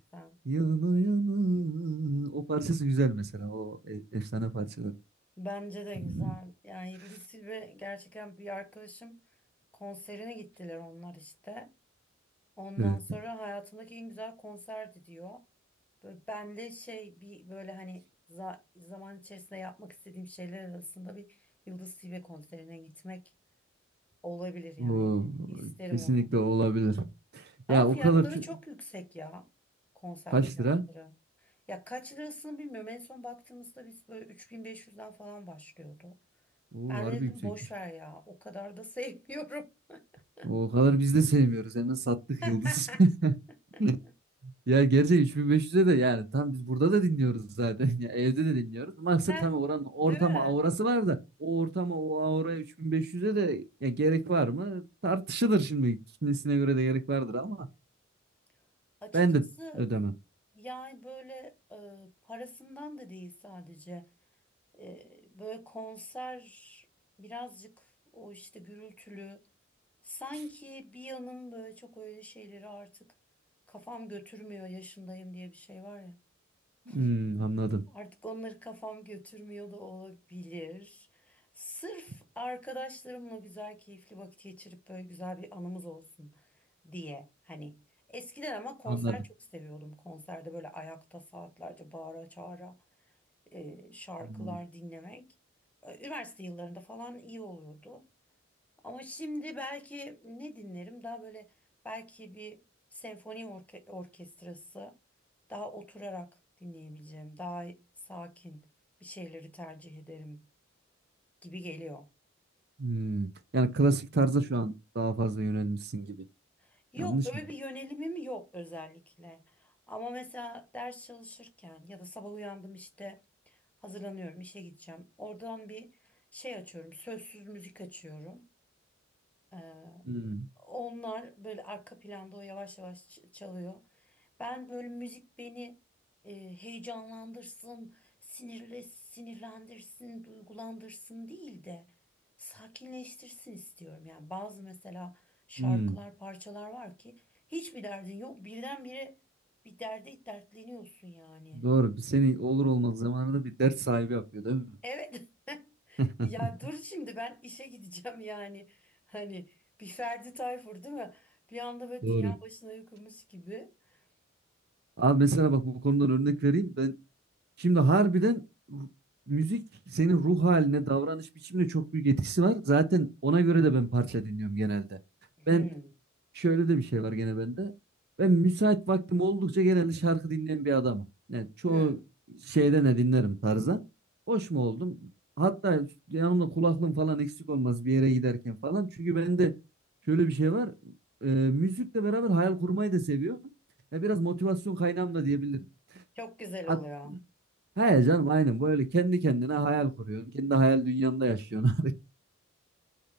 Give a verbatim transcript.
Tamam. Yana yana. O parçası güzel mesela. O e- efsane parçalar. Bence de güzel. Yani Yıldız Tilbe gerçekten bir arkadaşım konserine gittiler onlar işte. Ondan Evet. sonra hayatındaki en güzel konserdi diyor. Böyle ben de şey bir böyle hani za- zaman içerisinde yapmak istediğim şeyler arasında bir Yıldız Tilbe konserine gitmek olabilir O, yani. İsterim onu. kesinlikle olabilir. Ama Ya o kadar fiyatları çok yüksek ya. Konser kaç lira? fiyatları. Ya kaç lirasını bilmiyorum. En son baktığımızda biz böyle üç bin beş yüzden falan başlıyordu. O Ben de harbi dedim yüksek. boş ver ya. O kadar da sevmiyorum. O kadar biz de sevmiyoruz. Hemen sattık yıldız. Ya gerçi üç bin beş yüze de yani tam biz burada da dinliyoruz zaten. Ya evde de dinliyoruz. Maksat Heh, tam oranın değil ortama mi? aurası var da o ortama o auraya üç bin beş yüze de ya gerek var mı? Tartışılır şimdi. Kimisine göre de gerek vardır ama ben de Açıkçası ödemem. yani böyle e, parasından da değil sadece. E, böyle konser birazcık o işte gürültülü. Sanki bir yanım böyle çok öyle şeyleri artık kafam götürmüyor yaşındayım diye bir şey var ya. Hmm, anladım. Artık onları kafam götürmüyor da olabilir. Sırf arkadaşlarımla güzel keyifli vakit geçirip böyle güzel bir anımız olsun diye. Hani eskiden ama konser Anladım. çok seviyordum. Konserde böyle ayakta saatlerce bağıra çağıra e, Hmm. şarkılar dinlemek. E, Üniversite yıllarında falan iyi oluyordu. Ama şimdi belki ne dinlerim? Daha böyle belki bir senfoni orke- orkestrası daha oturarak dinleyebileceğim, daha sakin bir şeyleri tercih ederim gibi geliyor. Hmm. Yani klasik tarza şu an daha fazla yönelmişsin gibi. Yok Yanlış mı? öyle bir yönelimim yok özellikle. Ama mesela ders çalışırken ya da sabah uyandım işte hazırlanıyorum işe gideceğim. Oradan bir şey açıyorum, sözsüz müzik açıyorum. Ee, Hmm. Onlar böyle arka planda o yavaş yavaş ç- çalıyor. Ben böyle müzik beni e, heyecanlandırsın, sinirle sinirlendirsin, duygulandırsın değil de sakinleştirsin istiyorum. Yani bazı mesela Hmm. şarkılar, parçalar var ki hiçbir derdin yok. Birdenbire bir derde dertleniyorsun yani. Doğru. Bir seni olur olmaz zamanında bir dert sahibi yapıyor değil mi? Evet. Ya dur şimdi ben işe gideceğim yani. Hani bir Ferdi Tayfur değil mi? Bir anda böyle dünya Doğru. başına yıkılmış gibi. Abi mesela bak bu konudan örnek vereyim. Ben şimdi harbiden müzik senin ruh haline, davranış biçimine çok büyük etkisi var. Zaten ona göre de ben parça dinliyorum genelde. Ben Hmm. şöyle de bir şey var gene bende. Ben müsait vaktim oldukça genelde şarkı dinleyen bir adamım. Yani Hmm. çoğu şeyde ne dinlerim tarzda. Hoş mu oldum? Hatta yanımda kulaklığım falan eksik olmaz bir yere giderken falan. Çünkü bende şöyle bir şey var. Ee, müzikle beraber hayal kurmayı da seviyorum. Ya biraz motivasyon kaynağım da diyebilirim. Çok güzel Hat oluyor. He canım aynen böyle kendi kendine hayal kuruyorsun. Kendi hayal dünyanda yaşıyorsun.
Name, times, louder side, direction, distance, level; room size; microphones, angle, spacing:
voice 1, 0.5-4.9 6.0-6.3 12.8-13.0 24.8-27.0 27.3-27.4 27.7-28.2 30.3-30.8 36.7-37.3 40.4-43.3 43.8-44.0 44.7-57.7 59.1-59.4 59.7-60.1 76.9-77.8 88.9-89.2 94.3-94.6 112.8-116.2 117.0-117.2 130.1-130.5 145.6-146.0 151.5-154.8 156.0-156.3 162.0-162.3 165.0-166.9 167.6-168.4 168.7-168.9 169.3-169.6 169.9-175.0 175.5-175.6 176.4-177.7 178.2-182.0 182.5-183.8 184.3-185.0 185.4-189.5 190.1-190.7 191.2-193.4 193.9-195.6 196.7-196.8 197.8-201.9, right 3 dB, 55° right, 0.8 m, -27 dB
voice 2, 5.4-9.2 9.8-11.7 12.6-15.4 16.0-18.0 18.3-21.4 21.7-23.2 24.2-25.1 25.5-26.3 27.7-29.5 30.0-31.1 31.4-36.2 36.9-40.0 40.4-40.5 42.4-43.0 43.7-43.8 49.3-49.5 50.0-50.6 59.0-59.2 59.6-59.8 60.5-64.1 64.7-66.8 67.2-67.9 68.1-69.5 70.0-72.9 73.7-76.2 76.9-77.1 77.9-86.3 86.8-87.8 88.1-89.2 89.5-92.7 93.5-95.3 95.8-98.1 98.8-101.5 101.8-102.6 102.9-105.0 105.5-106.3 106.6-108.6 109.0-110.4 111.4-112.1 116.7-123.2 123.5-126.0 126.3-128.4 129.5-130.0 130.6-133.8 134.2-135.7 136.2-141.9 142.4-145.2 145.5-147.2 147.5-149.2 149.6-151.7 154.8-163.7 175.4-175.9 181.6-182.0 196.1-197.2, equal, 5° left, 1.1 m, -43 dB
8.4 x 2.9 x 5.4 m
head